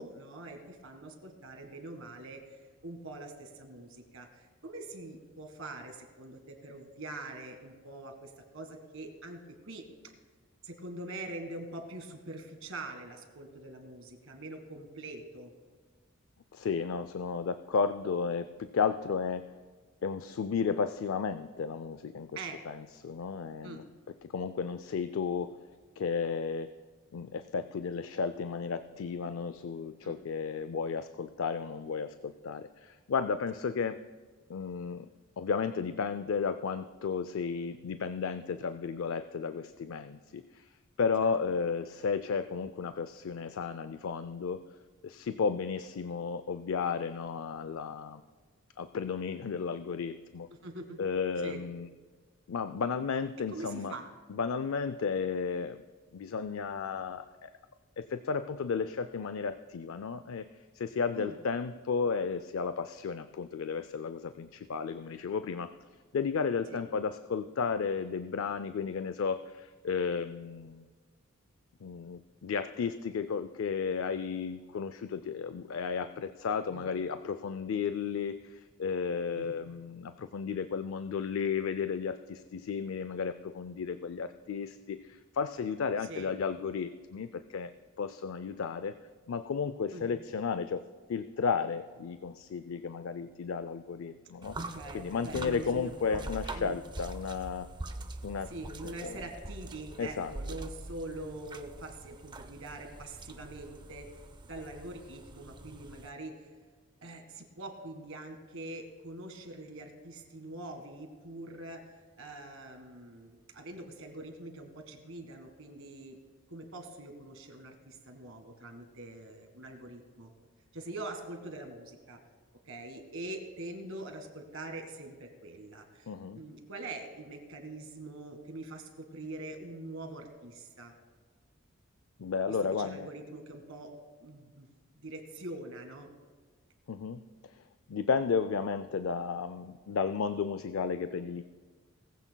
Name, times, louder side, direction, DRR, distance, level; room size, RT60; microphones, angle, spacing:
voice 1, 0.0-10.1 10.6-15.5 22.3-22.6 23.6-23.8 30.0-30.1 41.2-41.3 45.4-45.5 50.5-51.0 51.4-51.6 53.5-54.1 61.1-61.4 66.7-66.8 76.7-76.9 79.4-79.6 86.1-86.3 89.9-90.2 94.5-96.3 96.5-96.8 98.5-104.1 104.5-106.5 107.0-116.2 116.5-120.3 120.7-122.2 122.6-126.1 126.3-130.9 132.8-134.7 134.9-136.1, right 2 dB, 75° right, 5 dB, 1.7 m, -44 dB
voice 2, 16.5-19.4 20.0-22.3 22.7-23.8 24.2-25.6 26.0-26.7 27.1-34.0 34.5-35.1 35.4-40.7 41.0-44.6 45.0-48.2 48.8-50.5 51.0-51.9 52.5-54.0 54.3-55.8 56.1-57.5 58.0-60.5 60.7-65.7 66.1-70.8 71.8-88.9 89.3-90.8 91.1-94.6 94.9-97.7 98.2-98.5 98.8-99.2 100.0-100.3 126.1-126.4 132.2-133.1 136.9-137.2 137.9-141.4, left 5 dB, 75° left, 11 dB, 0.4 m, -33 dB
sound 1, 94.4-106.1, right 2 dB, 20° right, 0.5 m, -44 dB
19.5 x 15.0 x 2.2 m, 1.5 s
head